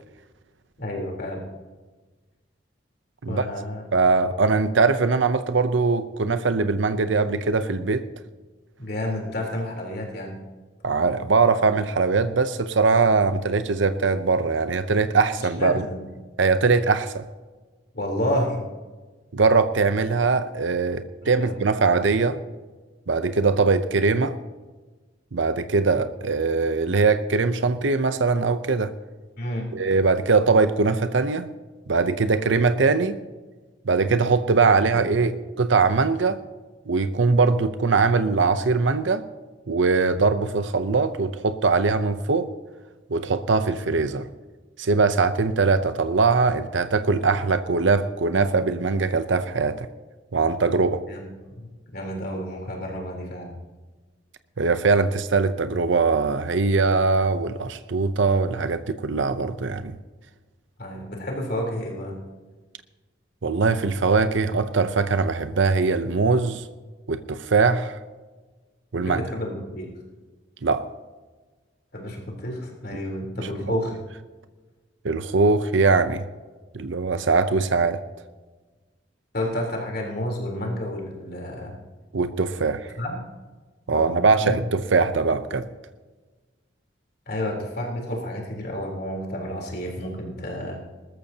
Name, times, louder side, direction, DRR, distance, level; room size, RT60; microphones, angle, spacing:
voice 1, 0.8-1.4 3.3-3.9 8.8-10.4 15.6-16.0 17.9-18.6 21.2-21.5 21.8-21.9 29.4-29.7 34.7-35.0 51.1-53.6 60.8-62.2 69.1-69.9 71.9-73.9 79.3-81.8 83.0-83.2 83.9-84.5 87.3-90.8, equal, 55° left, 0 dB, 3.7 m, -30 dB
voice 2, 3.9-8.0 10.8-15.8 16.4-17.2 19.3-22.4 23.1-24.3 25.3-28.9 29.7-31.5 31.9-33.1 33.9-36.4 36.9-39.2 39.7-42.5 43.1-44.3 44.8-49.9 50.3-51.0 54.6-60.0 63.4-66.6 67.1-68.0 68.9-69.2 70.6-70.8 73.4-73.5 75.0-76.2 76.7-78.0 82.1-82.9 83.9-85.7, right 4 dB, 75° right, 11 dB, 0.7 m, -21 dB
20.0 x 13.5 x 2.9 m, 1.3 s
head